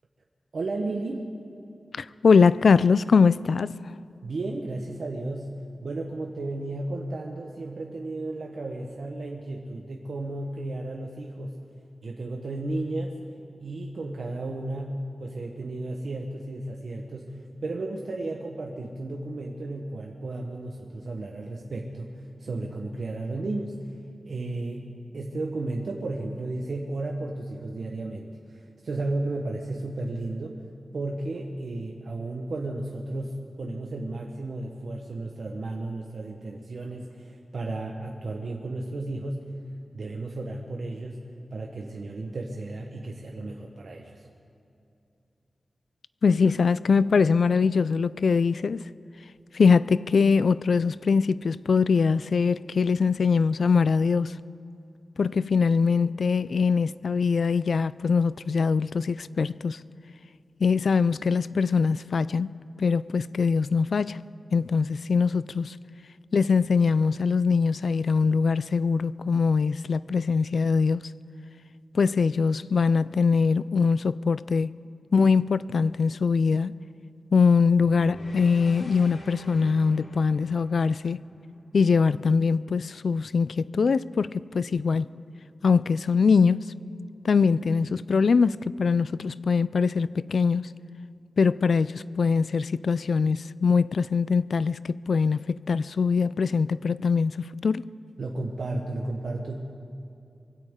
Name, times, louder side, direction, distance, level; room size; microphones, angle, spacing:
voice 1, 0.5-1.3 4.2-5.5 5.8-11.7 12.0-13.2 13.6-23.9 24.3-24.9 25.1-30.6 30.9-39.5 39.9-41.2 41.5-44.2 98.2-99.6, right 2 dB, 65° right, 1.1 m, -33 dB
voice 2, 2.0-3.8 46.2-48.9 49.5-54.4 55.2-59.8 60.6-64.2 64.5-65.8 66.3-71.1 71.9-74.7 75.1-76.7 77.3-81.2 81.7-85.1 85.6-86.7 87.2-90.7 91.4-97.9, left 5 dB, 70° left, 0.3 m, -22 dB
sound 1, 77.8-82.0, left 1 dB, 85° left, 2.6 m, -46 dB
24.0 x 16.0 x 3.7 m
wide cardioid pair, 135°, 0 cm